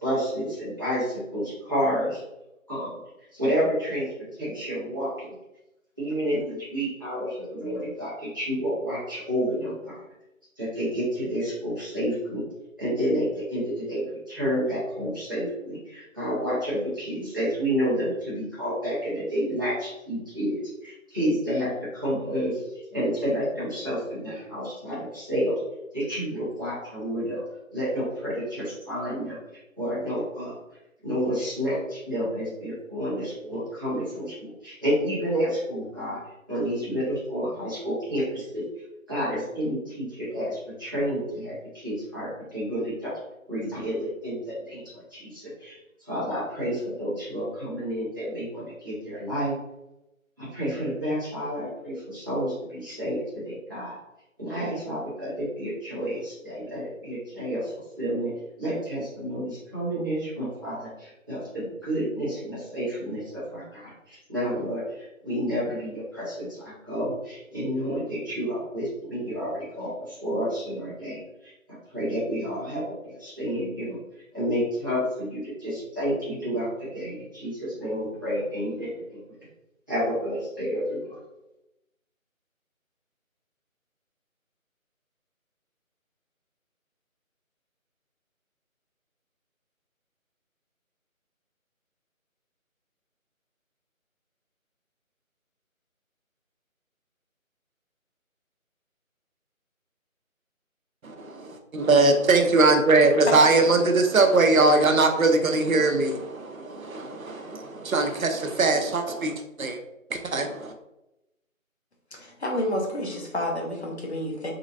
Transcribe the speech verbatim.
buses and bicycles, cars, um, whatever transportation, walking, even in these wee hours of the morning, God, that you will watch over them, God, that they get to their school safely, and then at the end of the day, return back home safely. God, watch over kids as we know them to be called back in the day, latchkey kids, kids that have to come home and to let themselves in the house by themselves, that you will watch over them. Let no predator find them, or no uh, no one snatch them as they're going to school and coming from school. And even at school, God, on these middle school and high school campuses, God, is any teacher that's for training to have the kids' heart, but they really don't reveal it in the name of Jesus. Father, I pray for those who are coming in that may want to give their life. I pray for the backslider. I pray for souls to be saved today, God. And I ask, Father God, that it be a joyous day. Let it be a day of fulfillment. Let testimonies come in this room, Father, of the goodness and the faithfulness of our God. Now, Lord, we never leave your presence. I go, and knowing that you are with me, you already gone before us in our day. I pray that we all have a blessed day in you and make time for you to just thank you throughout the day. In Jesus' name we pray. Amen and amen. Have a blessed day, everyone. But thank you, Andrea, because I am under the subway, y'all. Y'all not really going to hear me. I'm trying to catch the fast hot speed train. Okay. Heavenly, most gracious Father, we come giving you thanks.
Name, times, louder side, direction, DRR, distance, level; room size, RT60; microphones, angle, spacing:
voice 1, 0.0-2.2 2.7-2.9 3.3-4.1 4.4-5.3 6.0-10.0 10.6-12.4 12.8-22.6 22.9-25.6 25.9-27.4 27.7-29.4 29.8-30.6 31.0-36.2 36.5-38.6 39.1-43.1 43.5-49.6 50.4-54.0 54.4-58.3 58.6-71.5 71.9-74.0 74.3-79.2 79.9-81.1, equal, 15° right, -12 dB, 1.1 m, -30 dB
voice 2, 101.0-109.8 110.1-110.7, right 3 dB, 75° right, 5 dB, 0.8 m, -21 dB
voice 3, 112.1-114.5, left 1 dB, 50° left, 0 dB, 1.0 m, -29 dB
4.1 x 3.8 x 2.5 m, 0.91 s
figure-of-eight pair, 170°, 42 cm